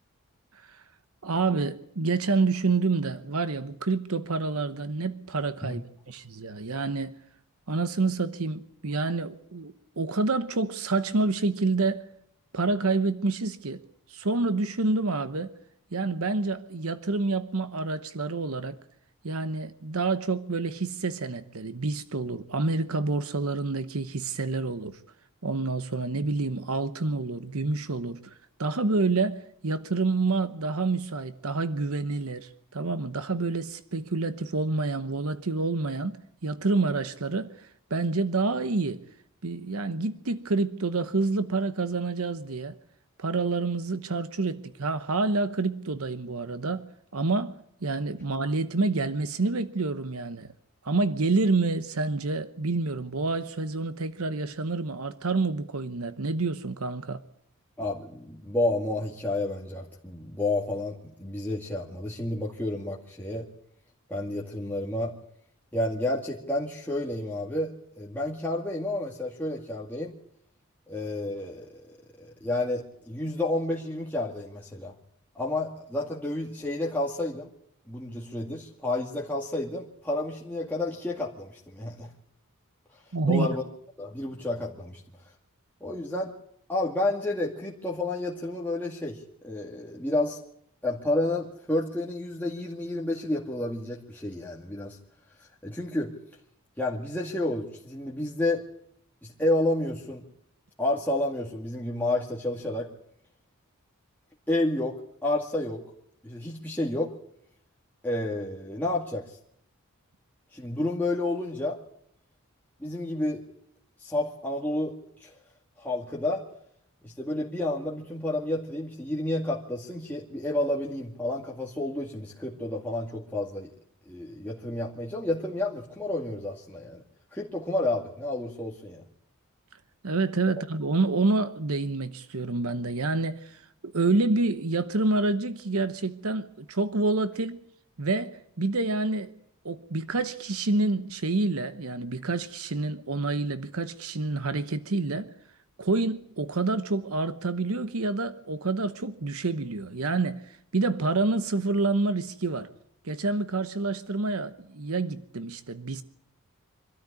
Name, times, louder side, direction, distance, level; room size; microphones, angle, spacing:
voice 1, 1.2-5.8 6.1-7.2 7.7-12.0 12.5-13.8 14.1-15.5 15.9-18.8 19.2-25.0 25.4-36.2 36.4-39.0 39.4-42.7 43.2-46.9 47.1-47.5 47.8-50.5 50.8-57.2 83.1-83.6 130.0-137.6 138.0-139.3 139.6-145.3 145.8-152.7 153.0-156.0, right 3 dB, 75° right, 1.0 m, -28 dB
voice 2, 57.8-63.4 64.1-65.1 65.7-70.1 70.9-74.9 75.4-77.5 77.9-82.1 83.3-83.6 84.0-85.0 85.8-86.3 86.7-90.4 90.8-95.0 95.4-96.1 96.8-98.6 99.2-100.2 100.8-102.9 104.5-105.0 105.2-105.8 106.2-107.1 108.0-109.4 110.5-111.8 112.8-113.4 114.0-115.3 115.8-116.4 117.0-123.7 124.1-127.0 127.3-129.0, left 1 dB, 10° left, 2.1 m, -30 dB
25.0 x 13.5 x 9.8 m
head